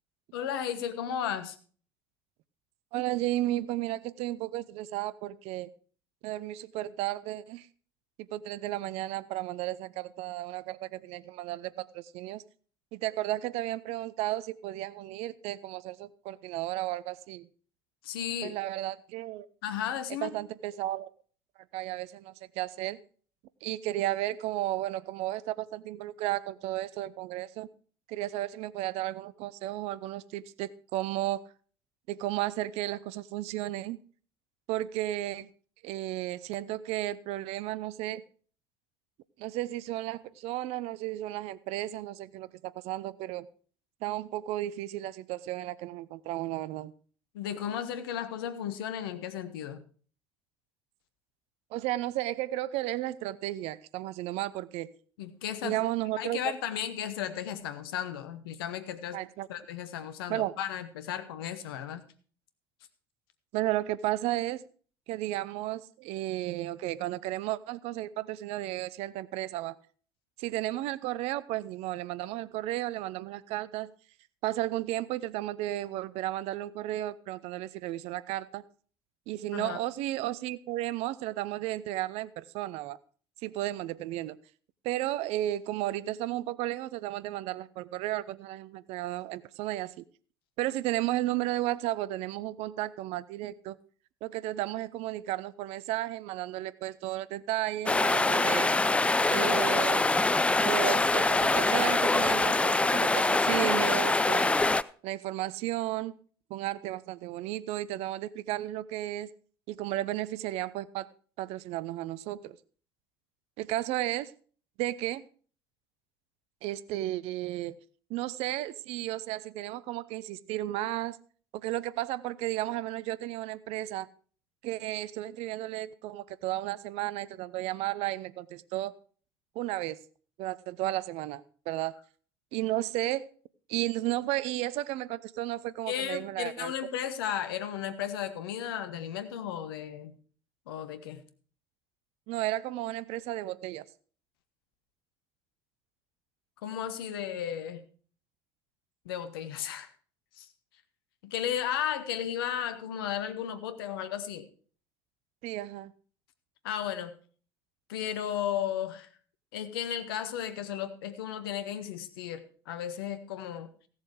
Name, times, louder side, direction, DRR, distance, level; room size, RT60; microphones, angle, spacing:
voice 1, 0.3-1.6 18.0-18.6 19.6-20.3 47.3-49.8 55.2-55.7 56.2-59.2 59.5-62.0 79.5-79.8 135.9-140.1 140.7-141.2 146.6-147.8 149.0-149.9 150.4-150.5 151.2-154.5 156.6-157.1 157.9-159.1 159.5-163.7, left 9 dB, 70° left, 11 dB, 1.1 m, -34 dB
voice 2, 2.9-5.7 6.2-7.7 8.3-12.4 12.9-17.5 18.4-19.5 20.2-21.1 21.7-23.0 23.6-27.7 28.1-31.5 32.1-34.0 34.7-35.5 35.8-38.2 39.4-43.5 44.0-46.9 51.7-54.9 55.6-56.4 59.1-59.5 60.3-60.5 63.5-64.6 65.1-69.8 70.4-73.9 74.4-78.6 79.3-83.0 83.4-84.4 84.8-90.0 90.6-93.8 94.2-98.7 99.3-100.0 100.6-104.5 105.0-106.1 106.5-109.3 109.7-111.1 111.4-112.6 113.6-114.3 114.8-115.2 116.6-117.8 118.1-121.2 121.5-124.1 124.6-128.9 129.5-130.0 130.4-131.9 132.5-133.2 133.7-136.7 142.3-143.8 155.4-155.9, right 15 dB, 55° right, 17 dB, 0.6 m, -33 dB
sound 1, 97.9-104.8, left 2 dB, 10° left, 0.4 m, -24 dB
16.0 x 7.3 x 4.8 m, 0.42 s
figure-of-eight pair, 60°, 13 cm